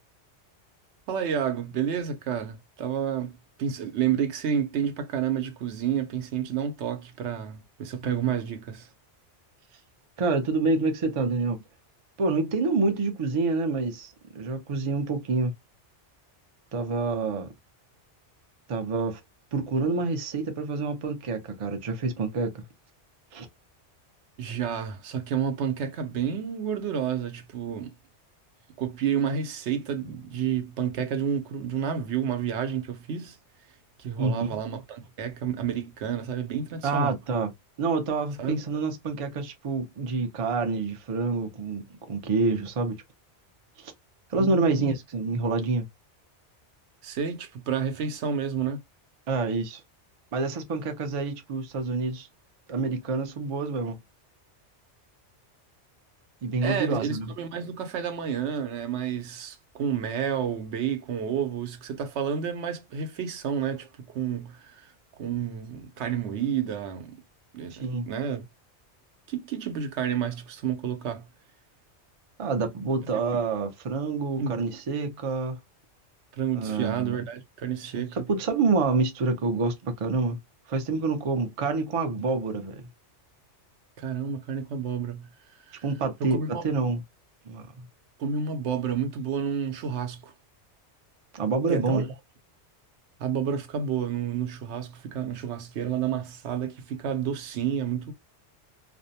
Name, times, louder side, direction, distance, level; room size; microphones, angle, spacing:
voice 1, 1.1-8.9 24.4-28.0 28.8-33.4 34.0-37.2 38.4-38.6 44.3-44.9 47.0-48.8 56.6-64.9 65.2-67.2 67.5-68.4 69.3-71.3 74.4-74.6 76.4-78.3 84.0-85.3 85.7-85.8 86.2-86.6 88.2-90.3 91.7-92.0 93.2-98.1, right 8 dB, 75° right, 0.9 m, -30 dB
voice 2, 10.2-11.6 12.2-15.5 16.7-17.5 18.7-19.2 19.5-22.6 23.3-23.5 34.2-34.5 36.8-37.5 37.8-43.0 43.8-43.9 44.3-45.9 49.3-49.8 50.3-52.3 52.7-54.0 56.4-57.3 67.7-68.1 72.4-75.6 76.5-77.2 77.8-77.9 78.3-80.4 80.7-82.8 85.8-87.0 87.5-87.7 91.3-92.1, right 3 dB, 45° right, 0.4 m, -27 dB
2.5 x 2.1 x 2.6 m
omnidirectional pair, 1.2 m